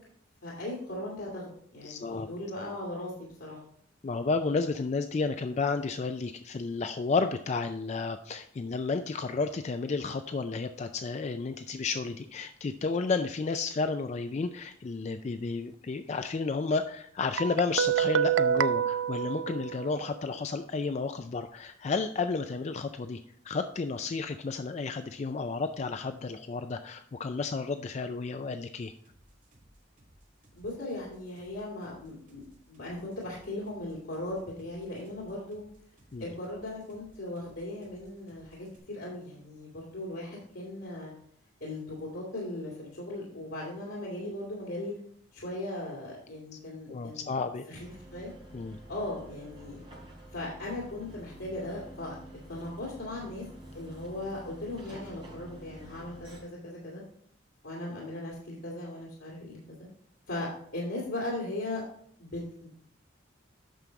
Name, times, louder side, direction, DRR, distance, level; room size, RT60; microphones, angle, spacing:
voice 1, 0.4-3.6 30.5-35.6 36.2-41.1 41.6-44.9 45.3-47.4 47.7-48.3 48.9-49.8 50.3-52.1 52.5-53.4 53.7-57.0 57.6-59.6 60.3-61.8 62.2-62.7, left 1 dB, 90° left, -4 dB, 2.2 m, -38 dB
voice 2, 1.8-2.3 4.0-28.9 36.1-36.3 46.9-47.7 48.5-48.8, left 4 dB, 35° left, 8 dB, 0.3 m, -32 dB
Guitar, 17.4-20.2, right 8 dB, 70° right, 0.3 m, -27 dB
sound 1, 28.8-38.8, equal, 45° right, 2.4 m, -61 dB
sound 2, 47.7-56.4, right 1 dB, 25° right, 3.8 m, -49 dB
9.1 x 6.1 x 3.9 m, 0.63 s
head